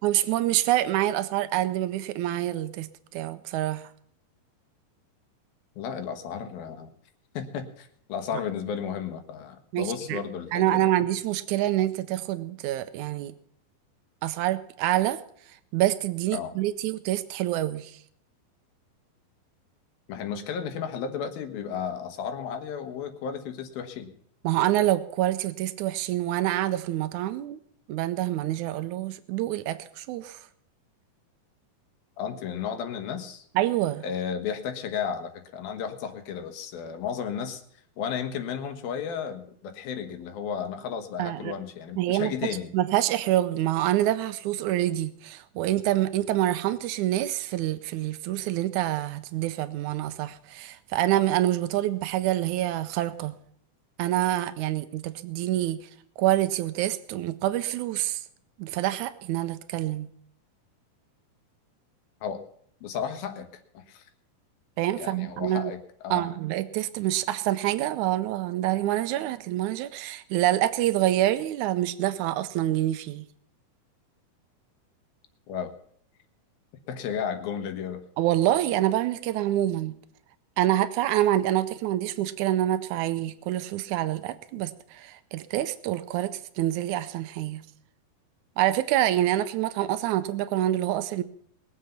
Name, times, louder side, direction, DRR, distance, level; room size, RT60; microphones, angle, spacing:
voice 1, 0.0-2.9 3.1-3.9 9.7-10.2 10.5-13.3 14.2-15.2 15.7-18.0 24.4-27.6 27.9-30.5 33.6-34.0 41.2-41.6 42.0-53.3 54.0-55.9 56.2-58.2 58.6-60.1 64.8-65.7 66.1-73.2 78.2-79.9 80.6-87.6 88.6-91.2, right 14 dB, 85° right, 13 dB, 1.7 m, -26 dB
voice 2, 5.8-6.9 7.3-10.9 16.3-16.5 20.1-24.1 32.2-33.5 34.0-37.6 38.0-42.7 62.2-62.4 62.8-64.0 65.0-65.8 66.0-66.2 75.5-75.7 76.9-78.0, left 7 dB, 80° left, 7 dB, 3.1 m, -33 dB
21.5 x 7.9 x 5.8 m, 0.65 s
omnidirectional pair, 4.3 m